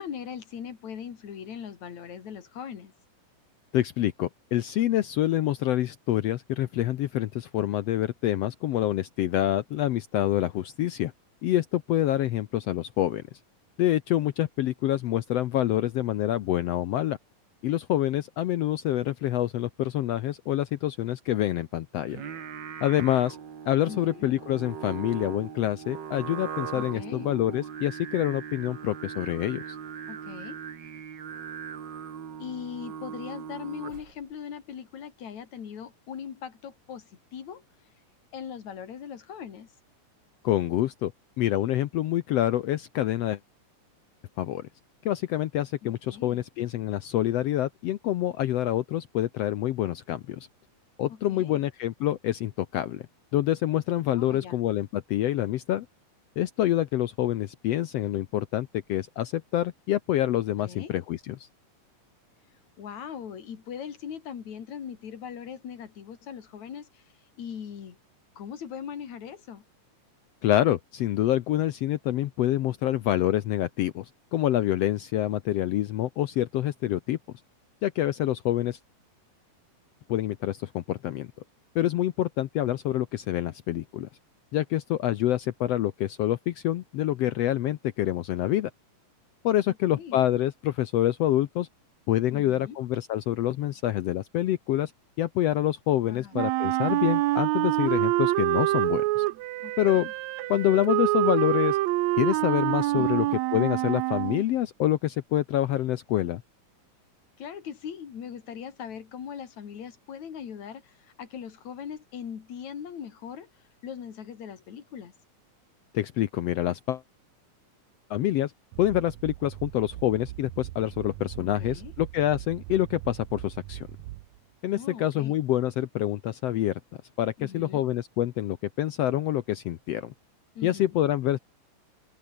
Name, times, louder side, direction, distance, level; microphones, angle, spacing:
voice 1, 0.0-2.9 23.9-24.3 26.8-27.3 30.1-30.6 32.4-37.6 38.3-39.7 45.8-46.4 51.1-51.6 54.1-54.6 60.6-60.9 62.8-67.0 67.4-68.0 68.4-69.6 89.7-90.2 92.3-92.8 96.0-96.4 99.6-100.1 102.9-103.4 107.4-113.5 113.8-115.1 121.4-121.9 124.7-125.4 127.4-127.9 130.6-131.0, left 8 dB, 60° left, 3.6 m, -40 dB
voice 2, 3.7-11.1 11.4-13.2 13.8-17.2 17.6-22.2 22.8-23.4 23.6-29.6 40.4-41.1 41.4-43.4 44.4-44.7 45.0-50.4 51.0-53.0 53.3-55.9 56.4-61.5 70.4-77.2 77.8-78.8 80.1-81.3 81.7-84.1 84.5-88.7 89.4-91.7 92.1-94.9 95.2-99.2 99.8-100.1 100.5-101.8 102.2-103.2 103.5-106.4 115.9-117.0 118.1-118.5 118.8-123.9 124.6-126.8 127.2-130.1 130.6-131.4, left 13 dB, 80° left, 1.4 m, -26 dB
Singing, 22.0-34.2, right 7 dB, 45° right, 1.6 m, -39 dB
Wind instrument woodwind instrument, 96.3-104.4, right 18 dB, 90° right, 1.5 m, -26 dB
sound 1, 118.7-124.5, right 16 dB, 75° right, 1.8 m, -41 dB
omnidirectional pair, 3.8 m